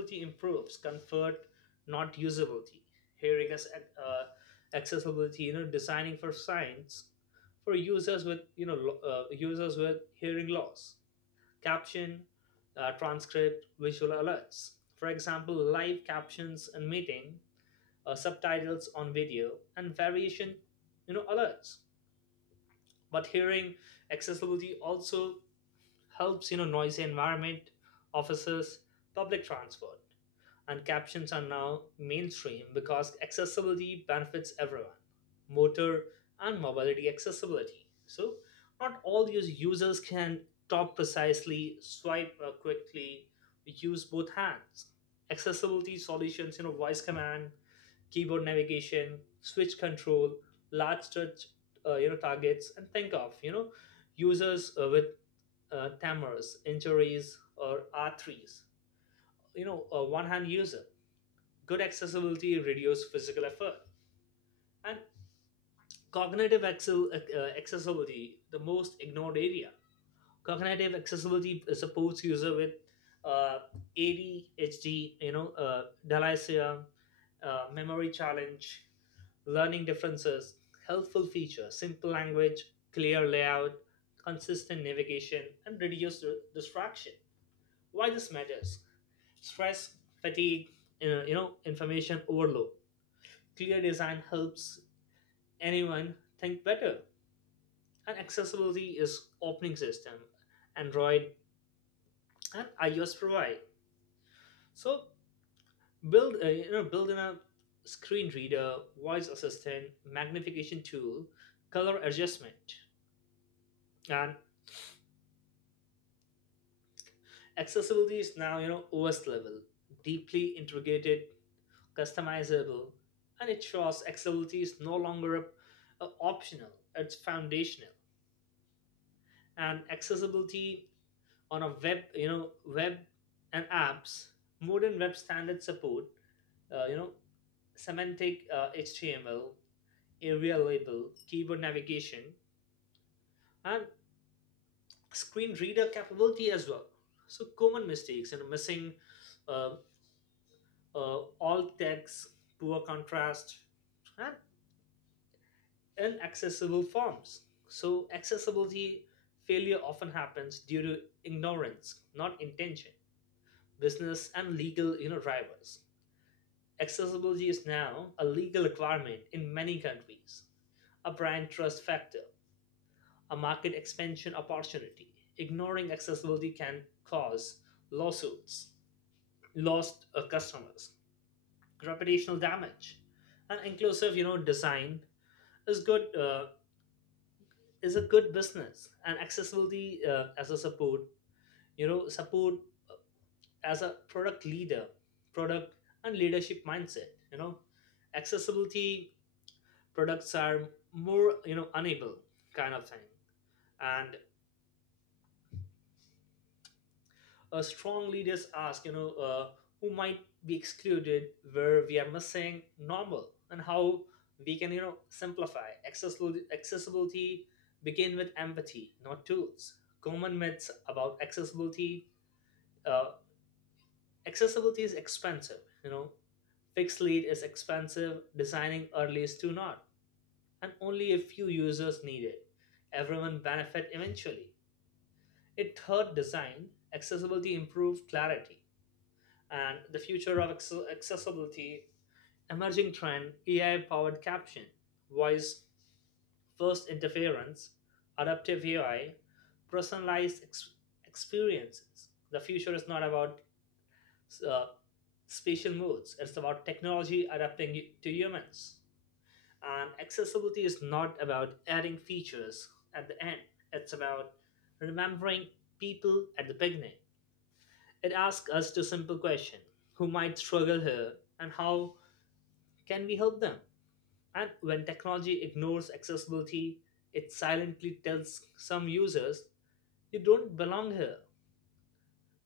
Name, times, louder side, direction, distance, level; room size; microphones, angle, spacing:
voice 1, 0.0-1.5 1.9-2.6 3.2-7.0 7.7-10.9 11.6-12.2 12.8-13.5 13.8-14.7 15.0-17.4 18.1-20.6 21.1-21.8 23.1-25.4 26.1-27.6 28.1-28.8 29.2-30.0 30.7-34.9 35.5-36.1 36.4-37.8 38.1-38.4 38.8-40.4 40.7-43.2 43.7-44.6 45.3-47.5 48.1-50.4 50.7-51.5 51.8-55.1 55.7-58.6 59.5-60.8 61.7-63.8 64.8-65.1 66.1-69.7 70.5-72.8 73.2-76.8 77.4-78.8 79.5-80.5 80.8-82.6 82.9-83.8 84.2-87.1 87.9-88.8 89.4-89.9 90.2-90.7 91.0-92.7 93.2-94.8 95.6-96.1 96.4-97.0 98.1-100.3 100.8-101.3 102.5-103.6 104.4-104.5 104.8-105.0 106.0-107.4 107.9-112.8 114.0-114.4 114.7-114.9 117.3-119.6 120.0-121.3 122.0-122.9 123.4-125.5 126.0-127.9 129.6-130.8 131.5-133.0 133.5-134.3 134.6-136.1 136.7-137.1 137.8-139.5 140.2-142.3 143.6-143.9 145.1-146.8 147.3-149.8 150.9-152.3 152.6-153.6 154.2-154.4 156.0-157.4 157.7-159.0 159.5-162.9 163.8-165.8 166.8-170.4 171.0-172.3 173.3-174.9 175.4-177.5 177.9-178.7 179.5-180.9 181.8-182.9 183.5-185.0 185.7-186.5 187.8-191.0 191.8-192.6 193.6-194.9 195.3-195.7 196.0-197.6 198.1-199.1 200.0-202.2 202.5-203.1 203.8-204.2 205.5-205.6 207.5-209.5 209.8-214.0 214.4-217.4 217.8-219.7 220.0-222.0 222.8-223.2 224.3-226.1 226.8-229.8 230.6-232.4 232.9-234.5 235.6-238.5 239.5-241.8 242.5-244.7 245.1-245.6 246.6-247.7 248.2-249.1 249.7-250.7 251.1-251.7 252.0-252.1 252.3-253.4 254.3-254.7 255.3-258.7 259.6-262.7 262.9-263.4 263.7-264.3 264.8-265.5 265.8-266.9 268.0-269.6 270.0-271.9 272.9-273.6 274.3-276.7 277.1-279.4 280.1-281.2, left 9 dB, 80° left, 2.4 m, -34 dB
11.0 x 5.7 x 2.8 m
omnidirectional pair, 3.3 m